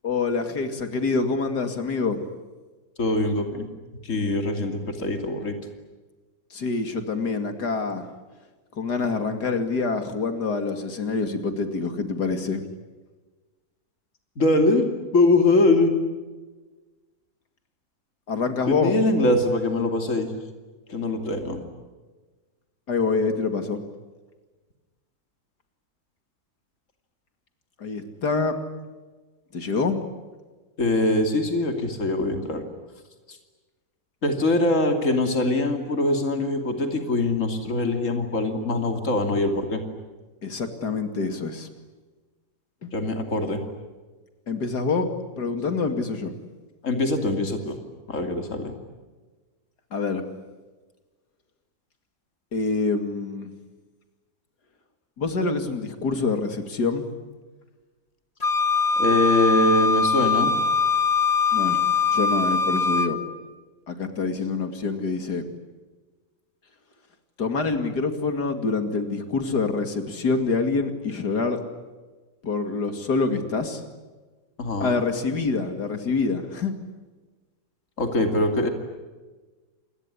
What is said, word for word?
Hola Hexa, querido, ¿cómo andás, amigo? Todo bien, papi. Aquí recién despertadito, burrito. Sí, yo también, acá con ganas de arrancar el día jugando a los escenarios hipotéticos, ¿qué te parece? Dale, vamos a darle. ¿Arrancas Me envíe el vos? enlace para que me lo paséis, que no lo tengo. Ahí voy, ahí te lo paso. Ahí está. ¿Te llegó? Eh, sí, sí, aquí está, ya voy a entrar. Esto era que nos salían puros escenarios hipotéticos y nosotros elegíamos cuál más nos gustaba, ¿no? Y el por qué. Exactamente eso es. Ya me acordé. ¿Empezás vos preguntando o empiezo yo? Empieza tú, empieza tú. A ver qué te sale. A ver. em, ¿Vos sabés lo que es un discurso de recepción? Eh, me suena. No, yo no, eh, por eso digo. Acá está diciendo una opción que dice: tomar el micrófono durante el discurso de recepción de alguien y llorar por lo solo que estás. Ah, de Ajá. recibida, de recibida. Ok, pero ¿qué?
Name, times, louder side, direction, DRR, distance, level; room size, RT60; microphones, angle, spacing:
voice 1, 0.0-2.2 6.5-8.1 8.7-12.6 18.3-18.9 22.9-23.8 27.8-28.5 29.5-30.0 40.4-41.7 42.8-42.9 44.5-45.1 45.4-46.3 49.9-50.3 52.5-53.5 55.2-57.1 61.5-61.8 62.1-63.2 63.9-65.4 67.4-71.6 72.4-73.8 74.8-76.7, left 4 dB, 85° left, 7 dB, 3.0 m, -26 dB
voice 2, 3.0-3.7 4.0-5.6 14.4-14.8 15.1-15.9 18.7-20.3 20.9-21.6 30.8-32.6 34.2-39.8 42.9-43.6 46.8-47.8 48.1-48.8 59.0-60.5 74.6-75.0 78.0-78.7, left 2 dB, 50° left, 5 dB, 3.1 m, -23 dB
Wind instrument woodwind instrument, 58.4-63.1, left 4 dB, 25° left, 1.4 m, -22 dB
28.5 x 21.0 x 9.9 m, 1.3 s
omnidirectional pair, 1.7 m